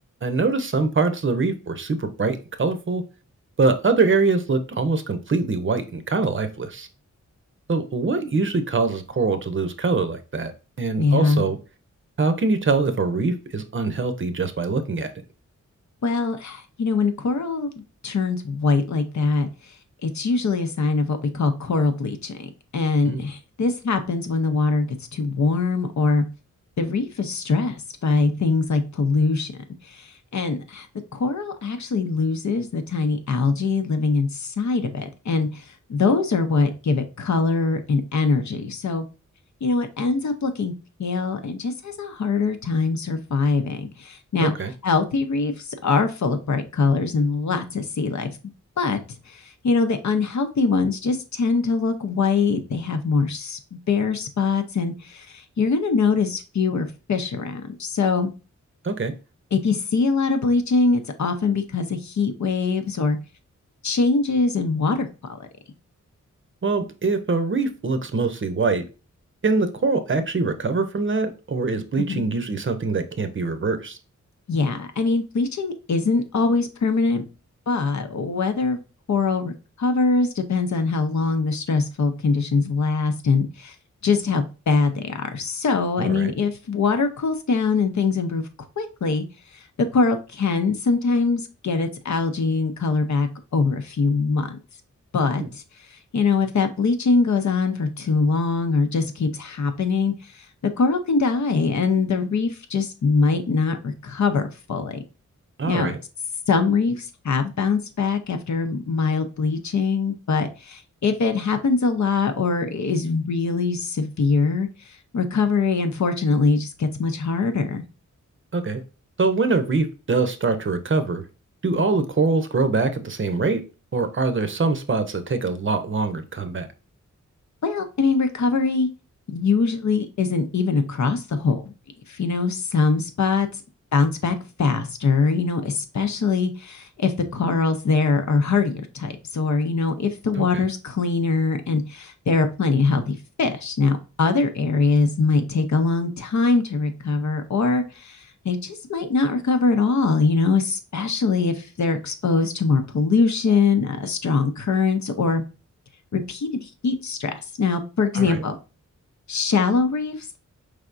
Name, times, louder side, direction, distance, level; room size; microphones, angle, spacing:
voice 1, 0.2-3.0 3.6-6.9 7.7-10.5 10.8-11.6 12.2-15.1 23.0-23.2 44.4-44.7 58.8-59.1 66.6-68.8 69.4-74.0 86.0-86.3 95.4-95.5 105.6-106.0 118.5-118.8 119.2-121.2 121.6-123.6 123.9-126.7 140.4-140.7 158.1-158.4, right 3 dB, 40° right, 0.6 m, -23 dB
voice 2, 11.0-11.5 16.0-17.7 18.0-19.5 20.0-22.5 22.7-26.2 26.8-27.7 28.0-29.5 30.3-30.9 31.1-35.6 35.9-39.0 39.6-40.7 41.0-44.5 44.8-45.5 45.8-48.3 48.8-49.0 49.6-55.3 55.6-58.3 59.5-63.2 63.8-65.1 72.0-72.2 74.5-77.2 77.7-78.8 79.1-83.7 84.0-88.4 88.8-89.2 89.9-94.6 95.1-95.4 96.1-100.1 100.8-104.4 104.7-105.0 105.6-105.9 106.5-114.7 115.1-117.8 127.6-128.9 129.3-131.6 132.1-133.5 133.9-148.2 148.4-155.4 156.1-157.3 157.6-158.5 159.3-160.4, left 4 dB, 65° left, 0.7 m, -22 dB
4.8 x 3.4 x 2.5 m
wide cardioid pair, 120°, 30 cm